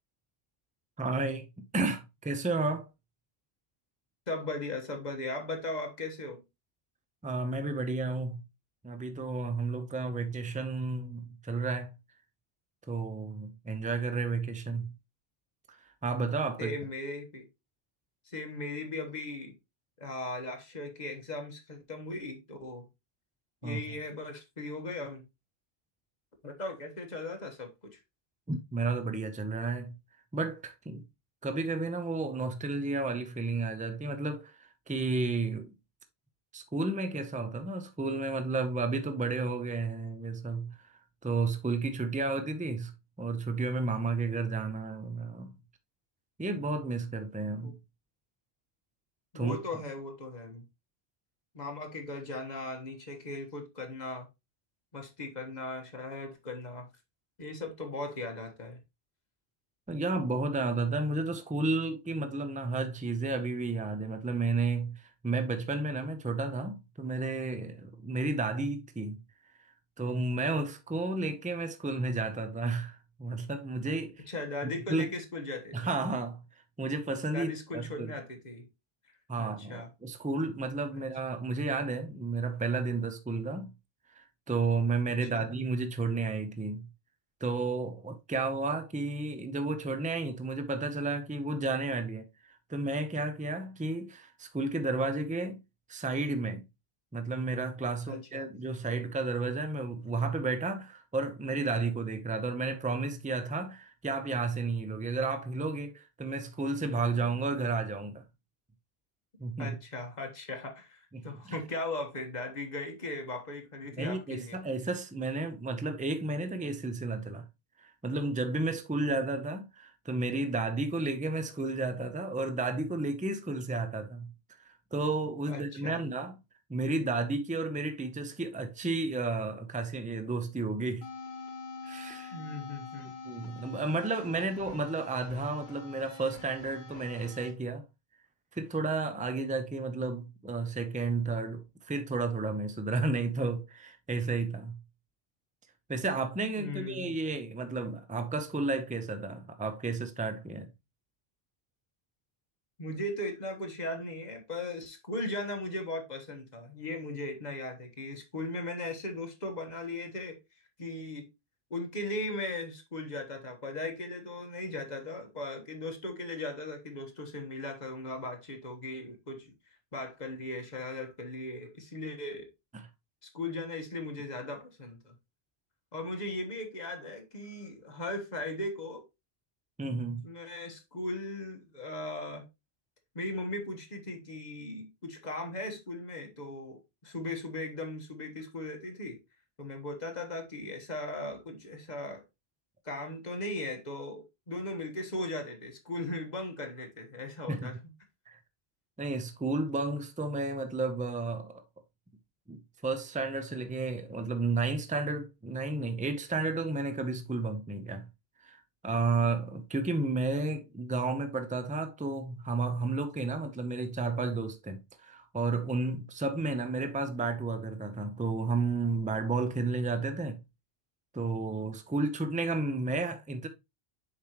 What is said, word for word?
हाय। कैसे हो आप? सब बढ़िया सब बढ़िया। आप बताओ, आप कैसे हो? आ, मैं भी बढ़िया हूँ। अभी तो हम लोग का वेकेशन चल रहा है, तो एंजॉय कर रहे हैं वेकेशन। आप बताओ आपका सेम क्या? मेरे भी सेम मेरी भी अभी लास्ट ईयर की एग्जाम्स खत्म हुई तो हाँ, यही हाँ। है, बस फ्री हो गए हम। बताओ कैसे चल रहा था सब कुछ? मेरा तो बढ़िया चल रहा है। बट कभी कभी ना वो नॉस्टैल्जिया वाली फीलिंग आ जाती है, मतलब कि स्कूल में कैसा होता था। स्कूल में मतलब अभी तो बड़े हो गए हैं ये सब। तो स्कूल की छुट्टियां होती थी, और छुट्टियों में मामा के घर जाना, ये बहुत मिस करते हैं हम। वो, तुम? वो तो है, वो तो है। मामा के घर जाना, नीचे खेल कूद करना, मस्ती करना, शरारत करना, ये सब तो बहुत याद आता है। यार बहुत याद आता है मुझे तो स्कूल की, मतलब ना हर चीज़ें अभी भी याद है। मतलब मैंने मैं बचपन में ना, मैं छोटा था, तो मेरे मेरी दादी थी, तो मैं उसको लेके मैं स्कूल में जाता था। मतलब मुझे अच्छा, दादी को लेके स्कूल। स्कूल जाते थे? हाँ, हाँ। मुझे पसंद ही दादी स्कूल था छोड़ने स्कूल। आती थी? अच्छा। हाँ, स्कूल मतलब मेरा, अच्छा। मुझे याद है मेरा पहला दिन था स्कूल का। तो मैं मेरे अच्छा। दादी मुझे छोड़ने आई थी। तो क्या हुआ कि जब वो छोड़ने आई तो मुझे पता चला कि वो जाने वाली है। तो मैं क्या किया कि स्कूल के दरवाजे के साइड में, मतलब मेरा क्लासरूम अच्छा। के जो साइड का दरवाजा है, मैं वहां पे बैठा और मेरी दादी को देख रहा था। और मैंने प्रॉमिस किया था कि आप यहाँ से नहीं हिलोगे, अगर आप हिलोगे तो मैं स्कूल से भाग जाऊंगा और घर आ जाऊंगा। अच्छा। अच्छा। तो क्या हुआ फिर, दादी गई कि पापा ही खरीदे नहीं, आपके ऐसा लिए? ऐसा स- मैंने मतलब एक महीने तक ये सिलसिला चला। मतलब जब भी मैं स्कूल जाता था तो मेरी दादी को लेके मैं स्कूल जाता था, और दादी को लेके ही स्कूल से आता था। तो उस अच्छा। दरमियान ना मेरी दादी की और मेरी टीचर्स की अच्छी अ, खासी ये दोस्ती हो गई। हम्म हम्म हम्म। हम्म, मतलब मैंने तो मतलब आधा, मतलब मेरा फर्स्ट स्टैंडर्ड तो मैंने ऐसा ही किया। फिर थोड़ा आगे जाके मतलब सेकेंड थर्ड फिर थोड़ा थोड़ा मैं सुधरा। नहीं तो ऐसा ही था। वैसे आपने कभी हम्म। ये, मतलब आपका स्कूल लाइफ कैसा था? आप कैसे स्टार्ट किया है? मुझे तो इतना कुछ याद नहीं है, पर स्कूल जाना मुझे बहुत पसंद था। ये मुझे इतना याद है कि स्कूल में मैंने ऐसे दोस्तों बना लिए थे कि उनके लिए ही मैं स्कूल जाता था। पढ़ाई के लिए तो नहीं जाता था, पर कि दोस्तों के लिए जाता था कि दोस्तों से मिला करूंगा, बातचीत होगी, कुछ बात कर लिए, शरारत कर लिए, इसलिए स्कूल जाना इसलिए मुझे ज्यादा पसंद था। और मुझे ये भी एक याद है कि हर फ्राइडे को हम्म, हम्म। मैं स्कूल, मेरी मम्मी पूछती थी कि कुछ काम है स्कूल में, तो सुबह सुबह, एकदम सुबह की स्कूल रहती थी, तो मैं बताता था कि ऐसा कुछ ऐसा काम तो नहीं है, तो दोनों मिलके सो जाते थे, स्कूल में बंक कर देते थे, ऐसा होता था। नहीं, स्कूल बंक्स तो मैं मतलब फर्स्ट स्टैंडर्ड से लेके मतलब नाइन्थ स्टैंडर्ड, नाइन नहीं एट स्टैंडर्ड तक मैंने कभी स्कूल बंक नहीं किया। अ, क्योंकि मैं गांव में पढ़ता था, तो हम हम लोग के ना, मतलब मेरे चार पांच दोस्त थे, और उन सब में ना मेरे पास बैट हुआ करता था, तो हम बैट बॉल खेलने जाते थे। तो स्कूल छूटने का मैं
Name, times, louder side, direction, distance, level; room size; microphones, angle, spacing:
voice 1, 1.0-2.9 7.2-8.4 8.8-12.0 12.9-14.9 16.0-16.7 23.6-23.8 28.5-29.9 30.3-31.0 31.4-35.7 36.5-40.9 41.2-45.6 46.4-47.8 49.3-49.6 59.9-69.2 70.0-74.2 74.6-75.1 75.7-76.4 76.8-78.1 79.3-83.7 84.2-86.9 87.4-95.6 95.9-96.7 97.1-108.3 109.4-109.8 111.1-111.6 114.0-117.4 117.8-124.3 124.7-126.4 126.7-131.0 131.8-132.3 133.2-137.8 138.5-144.8 145.9-150.7 172.7-172.9 179.8-180.2 197.5-197.8 198.3-198.4 199.0-201.6 202.5-208.1 208.4-220.4 221.1-223.5, right 3 dB, 10° right, 0.5 m, -32 dB
voice 2, 4.3-6.4 16.6-17.4 18.2-19.5 20.0-22.9 23.6-25.2 26.4-28.0 47.6-47.7 49.3-50.6 51.5-54.3 54.9-56.9 57.4-58.8 74.3-75.9 77.3-78.7 79.4-79.9 85.2-85.5 98.1-98.4 109.6-114.6 119.0-119.2 125.5-126.0 132.3-133.1 146.6-147.1 152.8-160.4 160.8-161.3 161.7-169.5 169.9-172.5 173.2-175.1 175.9-179.0 180.2-182.4 183.1-189.2 189.6-192.2 192.8-197.8, left 2 dB, 45° left, 1.5 m, -38 dB
sound 1, 131.0-137.5, left 5 dB, 80° left, 1.3 m, -45 dB
7.1 x 5.0 x 2.9 m
omnidirectional pair, 1.1 m